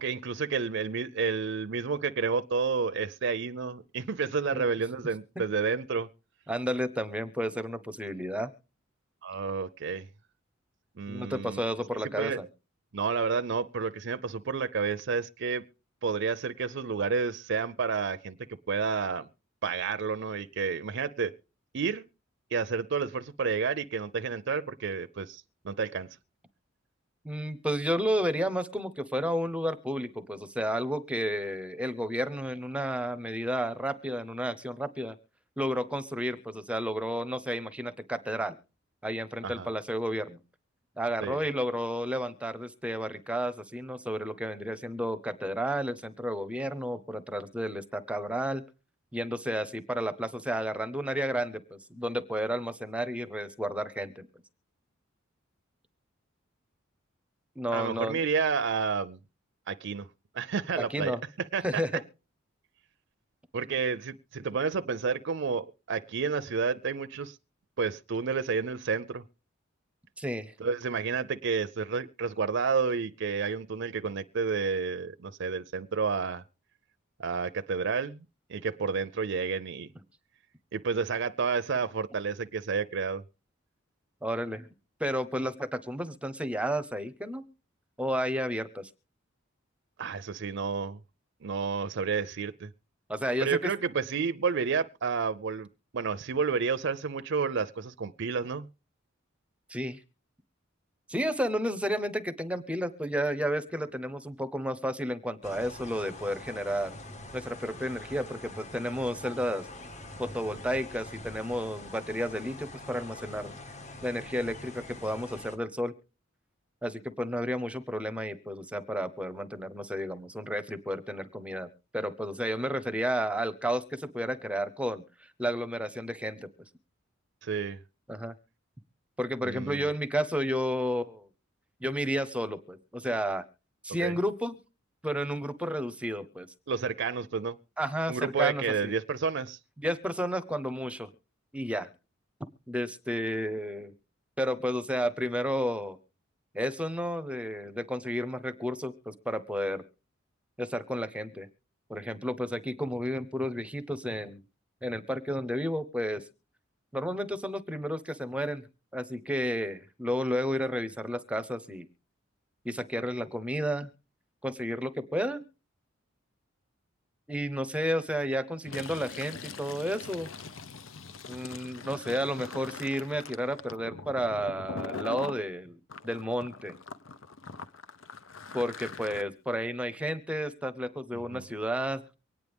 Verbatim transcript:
que incluso que el, el, mi- el mismo que creó todo esté ahí, ¿no? Y empieza la rebelión desde, desde dentro. Ándale, también puede ser una posibilidad. Ah, ok. ¿No te Mm, pasó eso es por que la sí cabeza? puede. No, la verdad no, pero lo que sí me pasó por la cabeza es que podría ser que esos lugares sean para gente que pueda pagarlo, ¿no? Y que, imagínate, ir y hacer todo el esfuerzo para llegar y que no te dejen entrar porque, pues, no te alcanza. Mm, Pues yo lo vería más como que fuera un lugar público, pues, o sea, algo que el gobierno en una medida rápida, en una acción rápida, logró construir, pues, o sea, logró, no sé, imagínate, catedral, ahí enfrente del Ajá, Palacio de Gobierno. Agarró y sí. logró levantar este, barricadas así, ¿no? Sobre lo que vendría siendo catedral, el centro de gobierno, por atrás del Esta Cabral, yéndose así para la plaza, o sea, agarrando un área grande, pues, donde poder almacenar y resguardar gente, pues. A lo No, mejor me no, iría a, a Quino, a la aquí playa. no. Porque si, si te pones a pensar como aquí en la ciudad hay muchos, pues, túneles ahí en el centro. Sí. Entonces, imagínate que estés re- resguardado y que hay un túnel que conecte de, no sé, del centro a, a Catedral y que por dentro lleguen y, y pues deshaga toda esa fortaleza que se haya creado. Órale. Pero pues las catacumbas están selladas ahí, ¿que no? O hay abiertas. Ah, eso sí, no, no sabría decirte. O sea, yo Pero sé yo que creo es- que pues sí volvería a, vol- bueno, sí volvería a usarse mucho las cosas con pilas, ¿no? sí. Sí, o sea, no necesariamente que tengan pilas, pues ya, ya ves que la tenemos un poco más fácil en cuanto a eso, lo de poder generar nuestra propia energía, porque pues tenemos celdas fotovoltaicas y tenemos baterías de litio, pues para almacenar la energía eléctrica que podamos hacer del sol. Así que pues no habría mucho problema ahí, pues, o sea, para poder mantener, no sé, digamos, un refri, poder tener comida. Pero pues, o sea, yo me refería al caos que se pudiera crear con la aglomeración de gente, pues. Sí. Ajá. Porque, por ejemplo, yo Mm, en mi caso, yo, yo me iría solo, pues. O sea, sí en ok. grupo, pero en un grupo reducido, pues. Los cercanos, pues, ¿no? Ajá, Un grupo de que cercanos de así. diez personas. Diez personas cuando mucho. Y ya. De este, pero pues, o sea, primero eso, ¿no? De, de conseguir más recursos, pues, para poder estar con la gente. Por ejemplo, pues aquí como viven puros viejitos en, en el parque donde vivo, pues normalmente son los primeros que se mueren. Así que luego, luego ir a revisar las casas y, y saquearles la comida, conseguir lo que pueda. Y no sé, o sea, ya consiguiendo la gente y todo eso. Mm, no sé, a lo mejor sí irme a tirar a perder para el lado de- del monte, porque pues por ahí no hay gente, estás lejos de una Ujú. ciudad,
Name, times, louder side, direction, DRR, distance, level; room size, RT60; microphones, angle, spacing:
voice 1, 0.0-6.1 9.2-10.1 11.0-11.6 12.2-12.4 12.9-15.6 16.0-19.3 19.6-21.3 21.7-22.1 22.5-26.1 39.4-39.7 41.2-41.4 57.7-59.2 59.7-60.1 60.3-61.8 63.5-67.4 67.8-69.2 70.6-76.4 77.2-78.2 78.5-79.9 80.7-83.2 90.0-91.0 91.4-92.7 93.4-95.7 95.9-98.7 127.4-127.8 129.4-129.9 134.0-134.1 136.7-137.6 138.1-139.6 181.3-181.4, right 5 dB, 65° right, 10 dB, 0.6 m, -30 dB
voice 2, 6.5-8.5 11.1-12.4 27.2-35.2 35.6-38.6 39.0-40.4 41.0-48.6 49.1-54.3 57.6-58.2 60.8-61.2 61.6-62.0 70.2-70.5 84.2-84.7 85.0-87.4 88.0-88.9 93.1-93.7 99.7-100.0 101.1-106.9 107.3-109.7 110.2-113.5 114.0-115.9 116.8-121.7 121.9-125.0 125.4-126.5 128.1-128.3 129.2-131.3 131.8-133.4 133.8-134.6 135.0-136.5 137.8-138.9 139.8-141.1 141.5-141.9 142.7-143.9 144.4-146.0 146.5-149.8 150.6-151.5 151.9-154.4 154.8-156.2 156.9-158.6 158.9-161.9 162.6-163.9 164.4-165.4 167.3-170.3 171.3-175.8 176.0-176.7 178.5-182.0, equal, 5° right, 11 dB, 0.8 m, -32 dB
sound 1, 105.4-115.6, left 2 dB, 35° left, 1.6 m, -45 dB
Fill (with liquid), 168.6-175.4 175.9-179.2, left 4 dB, 85° left, 0.9 m, -42 dB
24.0 x 9.5 x 3.5 m, 0.34 s
head